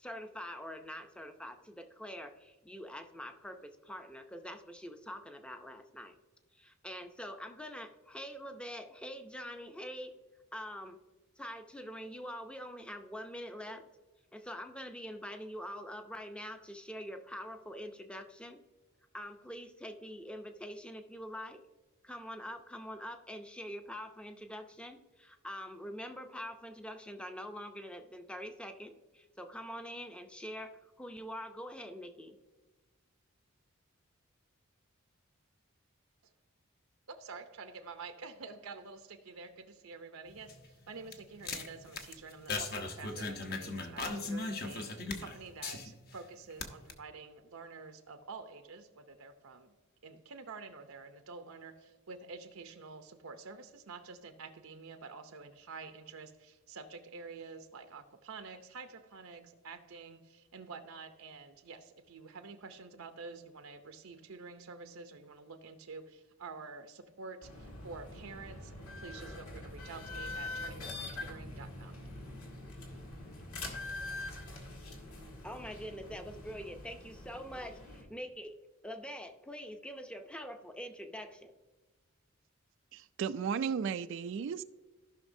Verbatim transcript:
certified or not certified, to declare you as my purpose partner, because that's what she was talking about last night. And so I'm gonna, hey Lavette, hey Johnny, hey um, Tide Tutoring, you all, we only have one minute left. And so I'm gonna be inviting you all up right now to share your powerful introduction. Um, please take the invitation if you would like. Come on up, come on up and share your powerful introduction. Um, remember, powerful introductions are no longer than, than thirty seconds. So come on in and share who you are. Go ahead, Nikki. Oops, sorry, trying to get my mic. Got a little sticky there. Good to see everybody. Yes, my name is Nikki Hernandez. I'm a teacher and I'm the Das war das kurze Internet zu meinem Badezimmer. Ich hoffe, es hat dir gefallen. Company that focuses on providing learners of all ages, whether they're from in kindergarten or they're an adult learner, with educational support services, not just in academia, but also in high interest subject areas like aquaponics, hydroponics, acting, and whatnot. And yes, if you have any questions about those, you want to receive tutoring services, or you want to look into our support for parents, please just feel free to reach out to me at turning point tutoring dot com. Oh my goodness, that was brilliant. Thank you so much, Nikki. Lavette, please give us your powerful introduction. Good morning, ladies.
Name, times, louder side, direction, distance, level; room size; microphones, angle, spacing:
voice 1, 0.0-6.2 6.5-10.1 10.5-11.0 11.4-13.8 14.3-18.6 19.1-21.6 22.0-32.3 75.4-77.8 78.1-78.6 78.8-81.5, equal, 5° left, 0.6 m, -44 dB
voice 2, 37.1-49.8 50.0-72.0, right 4 dB, 80° right, 0.7 m, -48 dB
sound 1, 40.3-46.2 46.5-46.9, left 3 dB, 45° left, 1.0 m, -39 dB
sound 2, 67.4-78.0, left 2 dB, 90° left, 1.9 m, -44 dB
voice 3, 82.9-84.6, right 6 dB, 60° right, 0.3 m, -34 dB
15.5 x 5.8 x 2.7 m
head